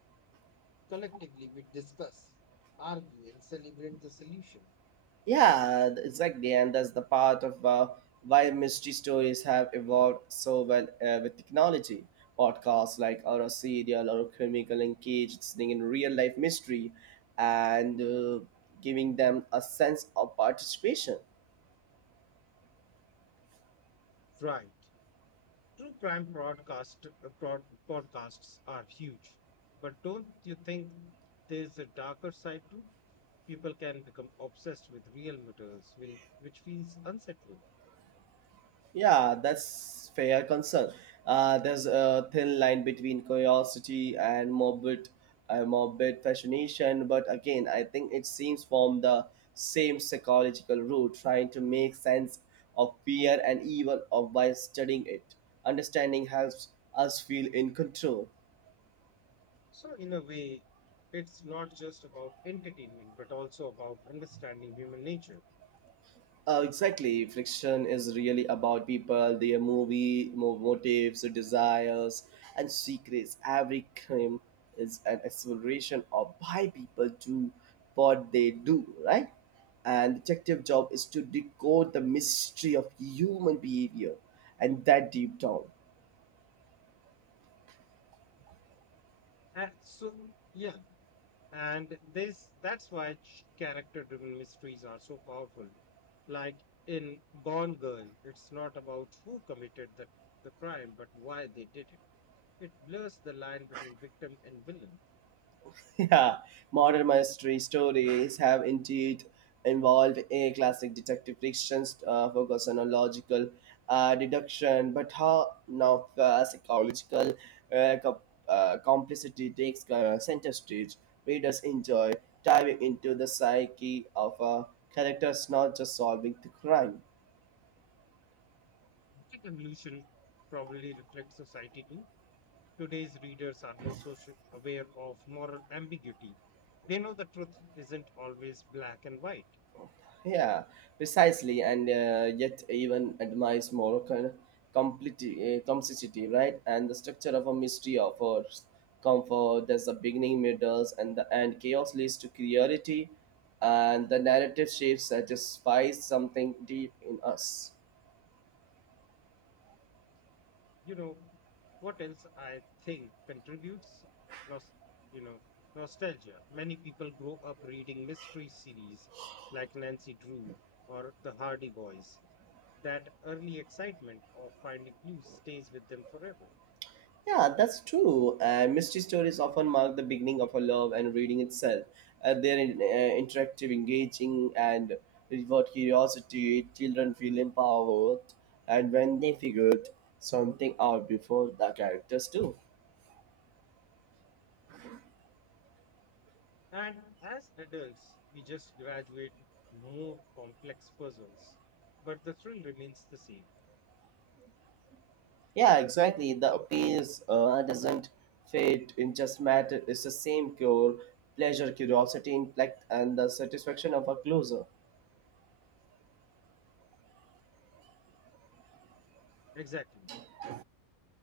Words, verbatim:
Collectively, we discuss, argue, and celebrate the solution. Yeah, exactly, and that's the part of uh, why mystery stories have evolved so well uh, with technology. Podcasts like our serial or chemical engaged in real life mystery and uh, giving them a sense of participation. Right. True crime broadcast, uh, prod, podcasts are huge. But don't you think there's a darker side too? People can become obsessed with real murders, will- which feels unsettling. Yeah, that's fair concern. Uh, there's a thin line between curiosity and morbid, uh, morbid fascination, but again, I think it seems from the same psychological root, trying to make sense of fear and evil of by studying it. Understanding helps us feel in control. So, in a way, it's not just about entertainment, but also about understanding human nature. Uh, exactly. Friction is really about people, their movie mo- motives, desires, and secrets. Every crime is an exploration of why people do what they do, right? And detective job is to decode the mystery of human behavior and that deep down. And so, yeah, and this that's why character-driven mysteries are so powerful. Like in Gone Girl, it's not about who committed the, the crime, but why they did it. It blurs the line between victim and villain. Yeah, modern mystery stories have indeed involved a classic detective fictions uh, focus on a logical uh, deduction, but how now uh, psychological uh, co- uh, complicity takes uh, center stage. Readers enjoy diving into the psyche of uh, characters, not just solving the crime. That evolution probably reflects society too. Today's readers are more social aware of moral ambiguity. They know the truth isn't always black and white. Yeah, precisely, and uh, yet even admires more kind of complexity, uh, complexity, right? And the structure of a mystery offers comfort. There's the beginning, middles, and the end. Chaos leads to clarity, and the narrative shape satisfies something deep in us. You know, what else I think contributes? Nos- you know, Nostalgia. Many people grow up reading mystery series like Nancy Drew or The Hardy Boys. That early excitement of finding clues stays with them forever. Yeah, that's true. And mystery stories often mark the beginning of a love and reading itself. Uh, they're in, uh, interactive, engaging, and reward curiosity. Children feel empowered, and when they figured something out before the characters do. And as adults, we just graduate more complex puzzles, but the thrill remains the same. Yeah, exactly. The appeals uh, doesn't fade in just matter. It's the same core pleasure, curiosity, intellect, and the satisfaction of a closer. Exactly.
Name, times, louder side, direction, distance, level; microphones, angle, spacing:
voice 1, 0.9-2.3 2.8-4.7 24.4-24.7 25.8-29.4 29.8-31.1 31.5-32.9 33.5-37.6 59.7-60.6 61.1-65.4 89.5-90.8 91.5-95.8 96.3-96.6 96.9-100.1 100.6-102.0 102.6-105.0 129.3-130.1 130.5-132.1 132.8-136.4 136.9-139.4 160.8-161.3 161.8-164.1 164.5-164.7 165.1-165.4 165.7-169.1 169.5-170.5 170.9-172.2 172.8-176.5 196.7-199.3 199.7-201.5 202.0-203.4 219.5-220.1, left 5 dB, 55° left, 0.6 m, -42 dB
voice 2, 5.3-8.0 8.2-12.1 12.4-16.9 17.4-18.5 18.8-21.2 38.9-45.1 45.5-49.3 49.6-52.3 52.8-55.2 55.6-56.7 56.9-58.3 66.5-74.4 74.8-77.5 78.0-79.3 79.8-84.2 84.6-85.7 103.7-103.9 106.0-109.2 109.6-113.6 113.9-118.2 118.5-120.9 121.3-122.2 122.4-124.7 125.0-126.3 126.6-127.0 133.9-134.0 140.2-140.7 141.0-144.4 144.7-148.6 149.0-153.1 153.6-157.7 164.3-164.5 168.2-168.3 169.1-169.5 170.5-170.6 176.8-176.9 177.3-181.8 182.2-185.0 185.3-188.2 188.7-189.9 190.2-192.6 194.7-195.0 205.6-208.1 208.5-211.1 211.4-214.6 220.4-220.6, right 11 dB, 80° right, 1.1 m, -29 dB
omnidirectional pair, 1.4 m